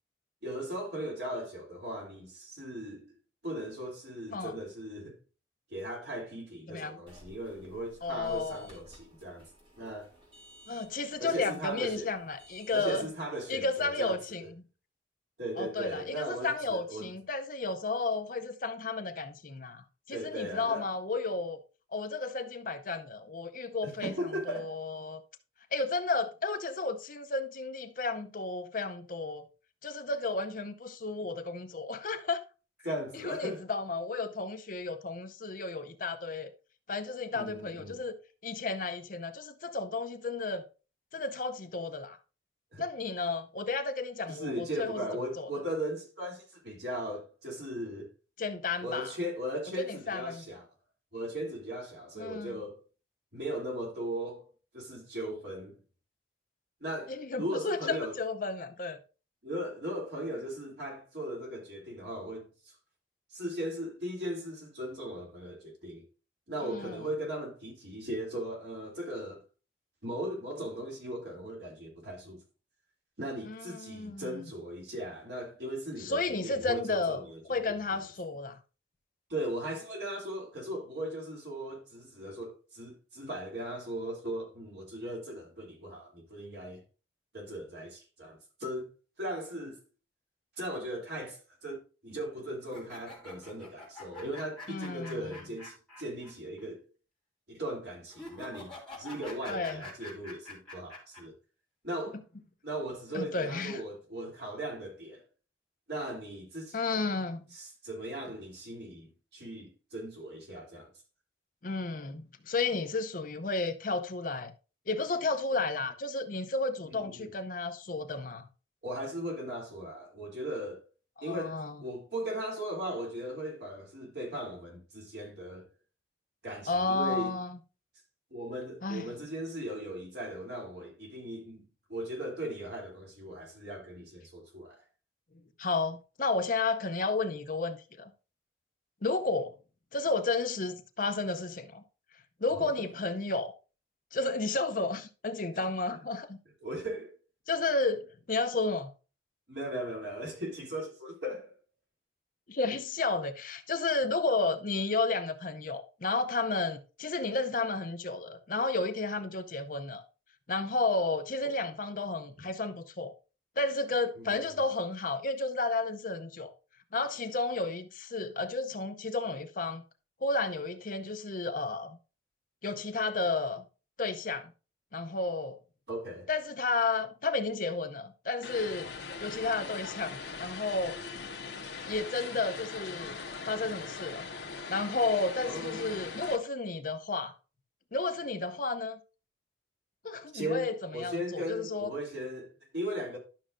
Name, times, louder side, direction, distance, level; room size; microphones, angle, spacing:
voice 1, 0.4-3.1 3.4-5.2 5.7-9.5 9.8-10.1 11.2-12.1 12.7-14.5 15.4-17.1 20.1-20.8 23.8-24.8 32.8-33.6 37.3-38.0 42.7-42.8 44.3-48.1 48.8-50.7 51.1-52.8 53.3-54.4 54.7-55.8 56.8-58.2 59.4-62.5 63.3-66.0 66.5-69.4 70.0-72.4 73.2-78.0 79.3-86.8 87.3-88.9 89.2-89.8 90.6-91.8 92.0-96.8 97.5-101.4 101.8-102.2 102.6-105.2 105.9-106.9 107.5-110.9 116.9-117.3 118.8-120.8 121.2-125.6 126.4-127.4 128.3-131.6 131.9-134.8 142.6-142.7 145.5-146.0 146.6-147.1 149.5-151.6 161.4-161.5 164.2-164.6 175.9-176.3 185.4-186.1 190.3-193.2, right 1 dB, 60° right, 2.8 m, -38 dB
sound 1, 7.1-13.1, equal, 25° right, 2.7 m, -56 dB
voice 2, 8.0-8.7 10.7-13.1 13.5-14.5 15.6-21.6 21.9-24.1 24.5-25.2 25.7-29.4 29.8-32.4 33.2-36.5 36.9-38.2 38.4-40.6 41.1-42.2 42.8-45.0 45.4-45.5 48.4-49.1 49.7-50.4 52.2-52.6 57.1-59.0 66.6-67.0 73.4-74.4 76.0-77.2 77.5-78.6 94.7-95.4 99.5-99.8 103.1-103.8 106.7-107.4 111.6-114.5 114.9-118.5 121.2-121.7 126.7-127.6 128.8-129.1 135.6-138.1 139.0-139.5 139.9-141.8 142.4-143.5 144.1-146.4 147.5-148.9 152.5-160.0 160.5-163.1 163.6-166.5 166.9-169.8 170.2-172.0 172.6-173.7 174.0-174.5 174.9-175.6 176.3-178.9 179.2-181.0 181.9-183.1 183.5-184.3 184.7-187.3 187.9-189.0 190.0-191.9, left 3 dB, 45° left, 0.6 m, -32 dB
sound 2, 92.6-96.3 96.6-96.7 98.1-101.2, left 2 dB, 5° left, 3.0 m, -46 dB
Vehicle, 178.4-186.4, left 5 dB, 60° left, 1.0 m, -41 dB
11.5 x 6.2 x 2.5 m
head